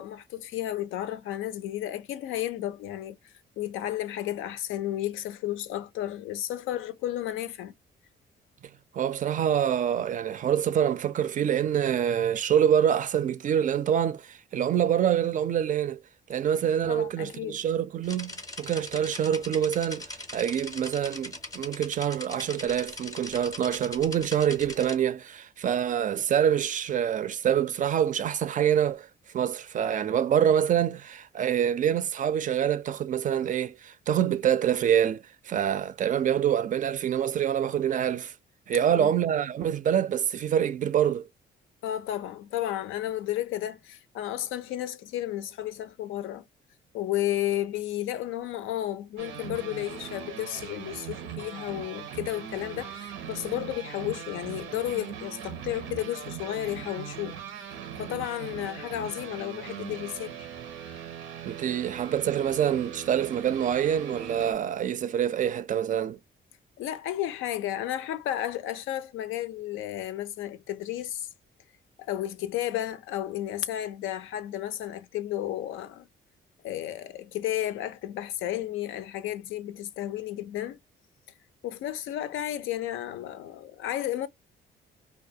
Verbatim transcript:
محطوط فيها ويتعرف على ناس جديدة أكيد هينضب يعني، ويتعلم حاجات أحسن ويكسب فلوس أكتر. السفر كله منافع. هو بصراحة يعني حوار السفر أنا بفكر فيه، لأن الشغل بره أحسن بكتير، لأن طبعا العملة بره غير العملة اللي هنا. لأن مثلا هنا أنا اه ممكن أشتغل أكيد. الشهر كله، ممكن أشتغل الشهر كله مثلا أجيب مثلا، ممكن شهر عشرة آلاف، ممكن شهر اتناشر، ممكن شهر يجيب تمانية. فالسعر مش مش ثابت بصراحة، ومش أحسن حاجة هنا في مصر. فيعني بره مثلا آه، ليا ناس صحابي شغالة بتاخد مثلا إيه، بتاخد بالتلات آلاف ريال، فتقريبا بياخدوا أربعين ألف جنيه مصري، وأنا باخد هنا ألف. هي اه العملة عملة البلد، بس في فرق كبير برضه. اه طبعا طبعا انا مدركه ده. انا اصلا في ناس كتير من اصحابي سافروا بره، وبيلاقوا ان هم اه ممكن برضو العيشه بتصرف بيصرفوا فيها وكده والكلام ده، بس برضو بيحوشوا يعني، يقدروا يستقطعوا كده جزء صغير يحوشوه. فطبعا حاجه عظيمه لو الواحد قدر يسافر. انت حابة تسافر مثلا تشتغلي في مكان معين، ولا أي سفرية في أي حتة مثلا؟ لا اي حاجه، انا حابه أش- اشتغل في مجال آه، مثلا التدريس او الكتابه، او اني اساعد حد مثلا اكتب له آه، كتاب، أكتب بحث علمي. الحاجات دي بتستهويني جدا. وفي نفس الوقت عادي يعني، آه، عايز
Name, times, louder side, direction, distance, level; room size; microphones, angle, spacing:
voice 1, 0.0-7.7 16.9-17.6 38.7-39.1 41.8-46.4 46.9-57.4 58.0-60.5 66.8-71.3 72.0-76.1 76.6-80.8 81.6-84.3, left 13 dB, 85° left, 0.4 m, -33 dB
voice 2, 8.9-16.0 16.3-20.1 20.3-29.1 29.3-38.3 38.7-41.3 61.5-66.2, right 9 dB, 40° right, 0.4 m, -26 dB
sound 1, 18.0-25.0, left 2 dB, 15° left, 0.5 m, -41 dB
sound 2, 49.2-64.5, right 8 dB, 90° right, 0.6 m, -40 dB
2.3 x 2.2 x 2.6 m
cardioid pair, 90°, 20 cm